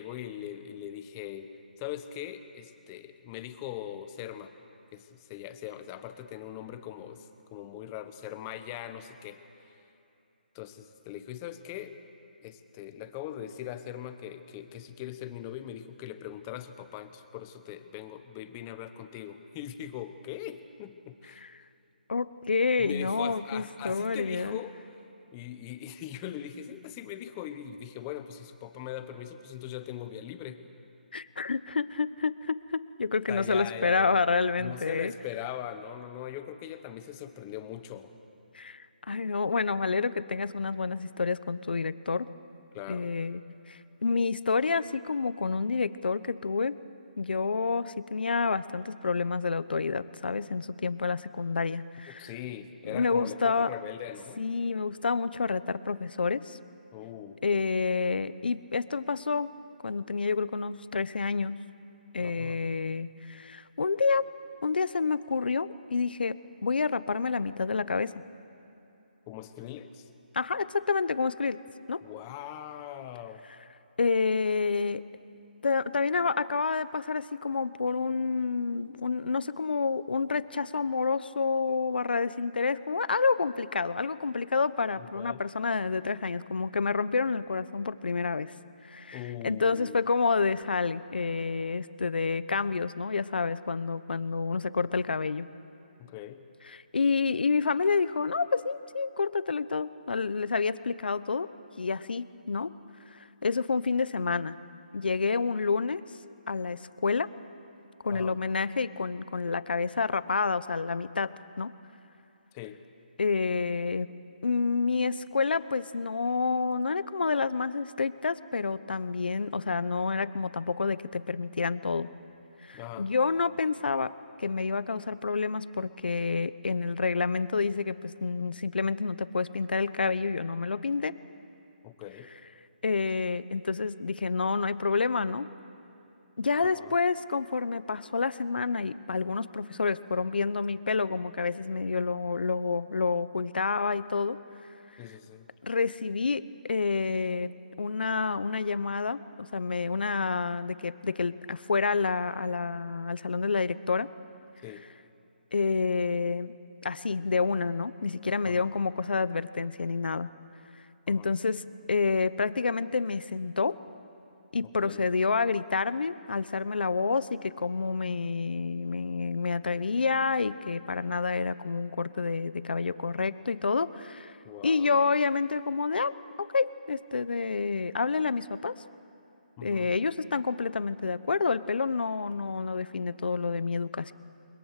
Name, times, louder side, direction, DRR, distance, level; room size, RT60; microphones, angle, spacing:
voice 1, 0.0-1.5 1.8-4.5 4.9-9.8 10.5-11.9 12.4-21.5 22.8-24.8 25.3-30.6 33.3-34.2 34.6-38.1 42.7-43.1 52.2-54.4 56.9-57.4 62.2-62.6 69.3-70.1 72.0-73.4 85.0-85.4 89.1-90.2 96.0-96.4 108.1-108.4 112.5-112.8 122.7-123.1 131.8-132.3 136.6-136.9 145.0-145.5 154.6-154.8 158.4-158.7 161.1-161.3 164.8-165.0 174.4-175.0 179.6-179.9, left 11 dB, 20° left, 9 dB, 1.0 m, -41 dB
voice 2, 22.1-24.6 31.1-32.5 33.0-35.1 38.5-42.3 42.9-43.4 43.7-46.7 47.2-52.3 52.8-53.7 54.4-56.6 57.4-59.5 59.8-61.6 62.1-64.3 64.6-66.4 66.6-68.1 70.3-71.6 71.9-72.0 74.0-75.0 75.6-88.5 88.9-95.5 96.7-101.5 101.8-102.7 103.1-104.6 104.9-106.0 106.5-107.3 108.0-111.3 111.6-111.7 113.2-114.1 114.4-122.1 122.6-124.1 124.4-131.1 132.8-135.5 136.4-144.4 145.6-147.5 147.8-154.1 155.5-156.5 156.8-160.3 161.1-161.6 161.9-163.7 164.5-174.3 174.6-178.7 179.6-184.1, left 4 dB, 75° left, 15 dB, 1.0 m, -28 dB
29.5 x 21.5 x 6.7 m, 2.9 s
hypercardioid pair, 165°, 5 cm